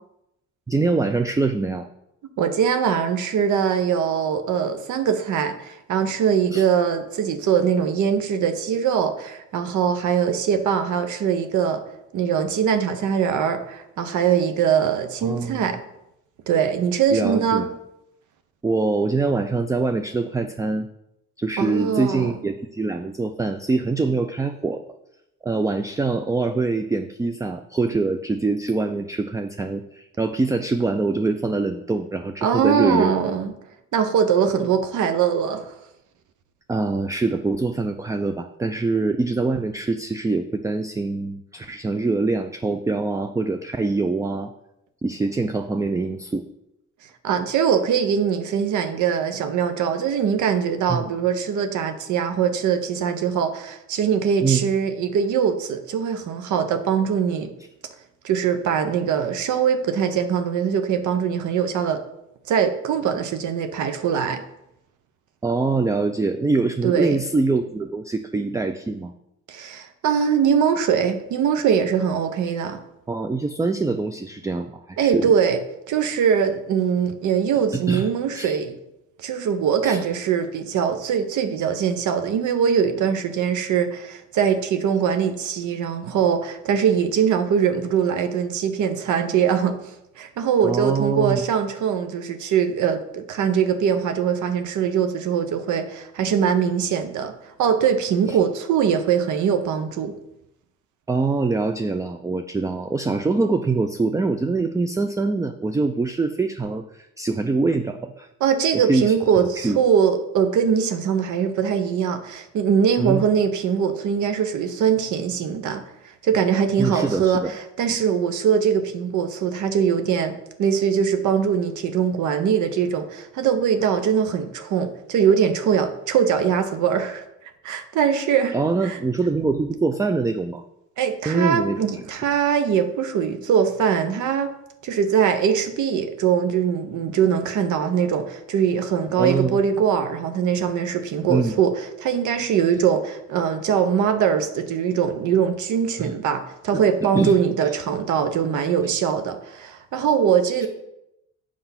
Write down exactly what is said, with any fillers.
今天晚上吃了什么呀？我今天晚上吃的有呃三个菜，然后吃了一个自己做的那种腌制的鸡肉，然后还有蟹棒，还有吃了一个那种鸡蛋炒虾仁儿，然后还有一个青啊，菜。对，你吃的什么了解。呢？我我今天晚上在外面吃的快餐，就是最近哦，也自己懒得做饭，所以很久没有开火了。呃，晚上偶尔会点披萨，或者直接去外面吃快餐。然后披萨吃不完的，我就会放在冷冻，然后之后再热一热。哦，那获得了很多快乐了。啊、是的，不做饭的快乐吧。但是一直在外面吃，其实也会担心，就是像热量超标啊，或者太油啊，一些健康方面的因素。啊，其实我可以给你分享一个小妙招，就是你感觉到，比如说吃了炸鸡啊，或者吃了披萨之后，其实你可以嗯，吃一个柚子，就会很好的帮助你，就是把那个稍微不太健康的东西，它就可以帮助你很有效的在更短的时间内排出来。哦，了解。那有什么类对，似柚子的东西可以代替吗？啊，柠檬水，柠檬水也是很 OK 的。哦，一些酸性的东西是这样吗？还哎，是？对，就是嗯，也柚子柠檬水，就是我感觉是比较最最比较见效的，因为我有一段时间是在体重管理期，然后但是也经常会忍不住来一顿欺骗餐这样，然后我就通过哦，上秤，就是去呃看这个变化，就会发现吃了柚子之后就会还是蛮明显的。哦，对，苹果醋也会很有帮助。哦，了解了，我知道。我小时候喝过苹果醋，但是我觉得那个东西酸酸的，我就不是非常喜欢这个味道。哇，这个我可以去苹果尝试。醋，呃，跟你想象的还是不太一样。你你那会儿喝嗯那个苹果醋应该是属于酸甜型的，就感觉还挺嗯，是的，是好喝。的。但是我说的这个苹果醋，它就有点类似于就是帮助你体重管理的这种，它的味道真的很冲，就有点臭脚臭脚丫子味儿。但是哦，那你说的苹果醋是做饭的那种吗？哎，烹饪的那它种还是？它也不属于做饭，它就是在 H B 中，就是你你就能看到那种，就是很高一个玻璃哦，罐儿，然后它那上面是苹果嗯，醋，它应该是有一种嗯、呃叫 Mothers 的，就是一种一种菌群吧，它会帮助你的肠道，就蛮有效的。然后我这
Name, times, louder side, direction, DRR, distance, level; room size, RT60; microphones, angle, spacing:
voice 1, 0.7-1.9 6.5-6.6 15.2-15.7 17.1-17.7 18.6-20.9 21.4-24.8 25.4-33.2 36.7-44.5 45.0-46.4 50.9-51.1 54.4-54.7 65.4-69.1 73.1-75.3 77.7-78.1 78.3-78.6 79.8-80.0 90.6-91.4 96.8-96.9 98.3-98.4 101.1-108.3 108.7-109.8 113.0-113.3 116.8-117.5 128.5-130.6 131.3-131.8 139.2-139.6 141.3-141.6 146.0-146.1 146.7-146.8 147.1-147.4, right 3 dB, 10° right, 7 dB, 0.3 m, -24 dB
voice 2, 2.4-11.8 12.1-15.8 16.5-17.7 21.6-22.3 32.4-33.5 33.9-35.7 47.2-57.5 58.2-62.0 62.5-64.4 66.8-67.2 69.5-72.8 75.0-75.6 75.9-78.7 79.2-89.8 90.2-97.3 97.6-100.2 108.4-115.8 116.2-120.3 120.6-127.2 127.6-128.6 128.8-129.0 131.0-134.5 134.8-150.7, right 7 dB, 75° right, 8 dB, 0.8 m, -22 dB
5.8 x 4.9 x 5.7 m, 0.84 s
cardioid pair, 90°, 30 cm